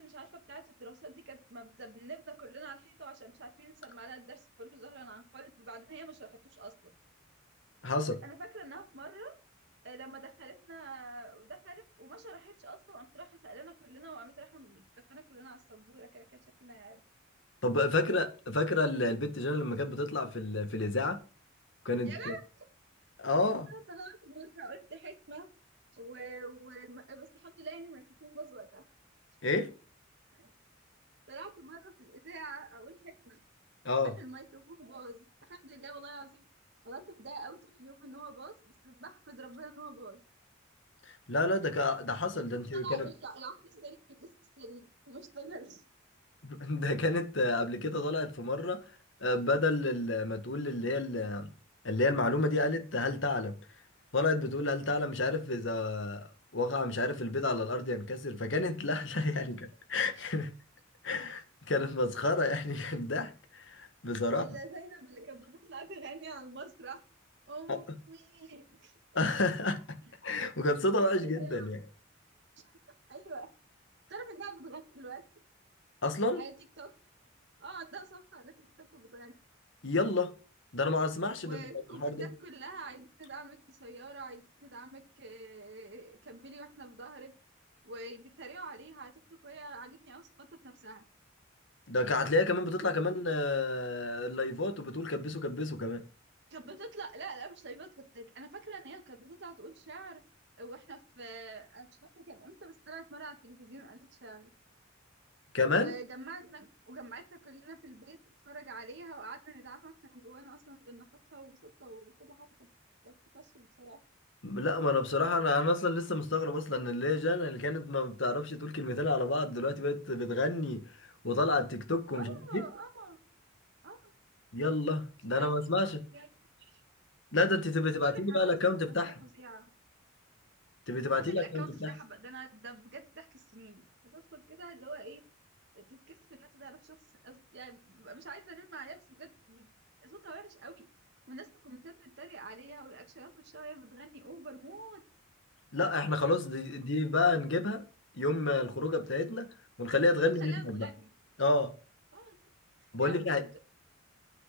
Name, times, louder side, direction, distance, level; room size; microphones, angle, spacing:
voice 1, 0.0-6.9 8.1-9.4 9.8-14.8 15.1-17.0 22.0-22.6 23.7-25.5 25.9-28.9 30.3-30.5 31.3-33.4 34.0-36.5 36.8-40.2 42.5-45.8 64.3-67.0 67.5-69.0 70.0-70.1 71.0-71.7 73.1-73.5 74.1-75.2 76.3-76.9 77.6-79.4 81.4-87.3 87.8-91.0 96.5-100.2 100.6-104.5 105.8-108.2 108.4-112.7 113.0-114.0 122.1-123.2 123.8-124.1 125.3-125.5 126.1-126.8 127.9-128.6 129.0-129.7 131.1-135.2 135.7-139.7 140.0-140.9 141.3-145.0 150.2-151.1 152.1-152.4 153.0-153.6, right 3 dB, 60° right, 2.3 m, -47 dB
voice 2, 7.8-8.2 17.6-21.2 21.9-22.3 23.2-23.7 29.4-29.7 33.8-34.1 41.3-43.1 46.4-48.8 49.2-51.5 51.8-53.5 54.1-56.3 56.5-60.5 61.0-64.4 67.7-67.8 69.1-69.8 70.2-71.8 76.0-76.4 79.8-80.3 80.7-81.6 82.0-82.3 91.9-96.0 105.5-105.9 114.4-120.8 121.2-122.6 124.5-126.0 127.3-129.1 130.9-131.9 145.7-147.8 148.2-149.5 149.8-150.9 151.4-151.7 152.9-153.4, left 2 dB, 70° left, 1.9 m, -30 dB
9.4 x 6.4 x 7.6 m
head